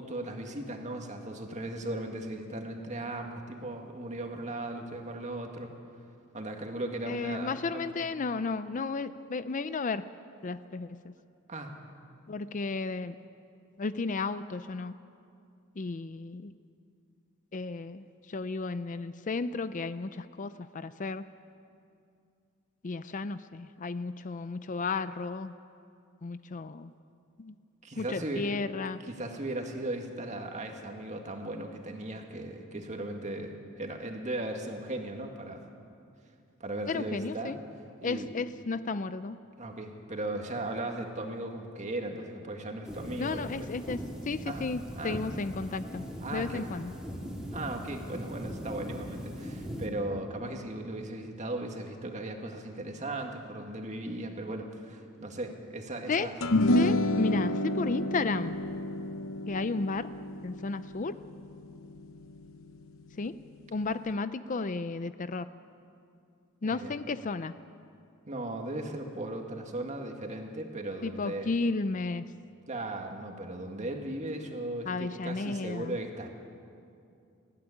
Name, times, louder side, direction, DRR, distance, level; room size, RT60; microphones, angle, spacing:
voice 1, 0.0-5.7 6.3-7.9 11.5-11.7 27.8-28.5 29.1-35.7 36.6-37.6 38.0-38.3 39.6-43.7 44.4-44.7 45.0-45.2 46.2-46.7 47.5-56.3 66.6-66.9 68.3-71.5 72.7-76.3, right 1 dB, 35° right, 3 dB, 2.1 m, -37 dB
voice 2, 7.1-10.0 10.4-11.1 12.3-13.2 13.8-15.0 15.8-16.5 17.5-21.2 22.8-25.5 26.2-26.9 27.4-27.6 28.0-29.0 36.9-37.6 38.0-39.4 43.2-44.0 44.2-46.1 46.3-46.9 56.1-56.3 56.7-58.5 59.5-60.1 60.4-61.1 63.2-63.3 63.7-65.5 66.6-67.5 71.0-72.2 74.9-76.0, left 3 dB, 35° left, 13 dB, 0.5 m, -33 dB
sound 1, 42.8-49.9, equal, 5° right, 2.7 m, -40 dB
sound 2, 56.4-62.9, left 1 dB, 70° left, 0.9 m, -30 dB
19.5 x 15.5 x 10.0 m, 2.4 s
head